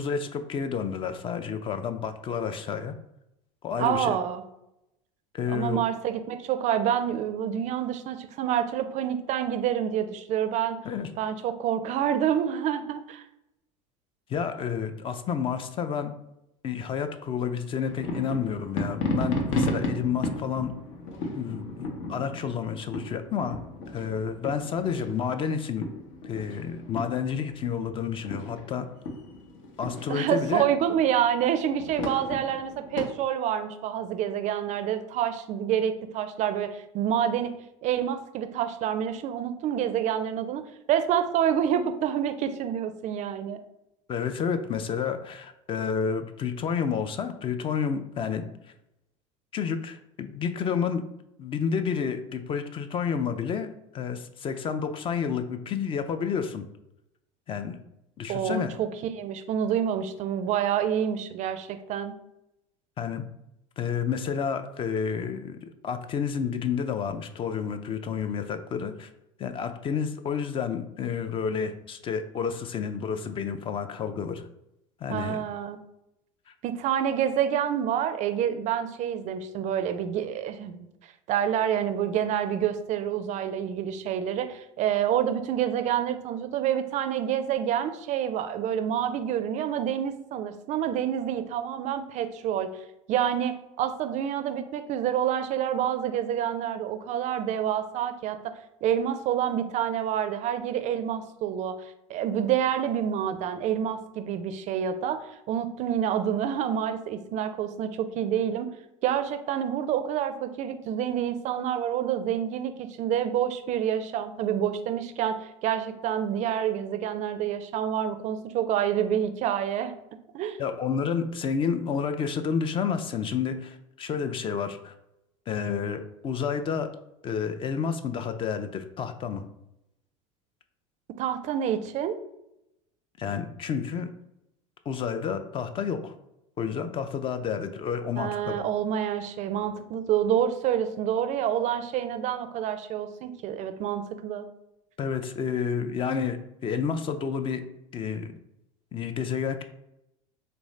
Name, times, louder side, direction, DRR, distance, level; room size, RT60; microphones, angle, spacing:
voice 1, 0.0-2.9 3.6-4.2 5.3-5.8 10.8-11.1 14.3-16.1 16.6-20.7 21.3-23.6 23.9-25.9 26.2-28.9 29.8-30.7 44.1-48.5 49.5-51.0 51.4-56.7 57.5-57.8 58.2-58.7 63.0-63.2 63.8-65.6 65.8-69.1 69.4-74.4 75.0-75.4 76.5-76.6 120.6-124.9 125.5-126.9 127.2-129.4 133.2-134.1 134.9-136.1 136.6-138.6 145.0-146.4 146.6-147.6 147.9-148.3 148.9-149.6, left 7 dB, 30° left, 8 dB, 0.3 m, -30 dB
voice 2, 3.8-4.4 5.5-10.8 11.2-13.2 30.1-37.5 37.8-40.6 40.9-43.6 58.3-58.9 59.2-62.1 75.1-75.8 76.6-80.9 81.3-92.7 93.1-98.5 98.8-108.7 109.0-119.9 120.3-120.6 131.2-132.2 138.2-144.5, right 9 dB, 45° right, 10 dB, 0.4 m, -28 dB
sound 1, 17.9-33.1, left 2 dB, 70° left, 0.7 m, -35 dB
3.2 x 2.6 x 3.1 m, 0.85 s
hypercardioid pair, 75°, 17 cm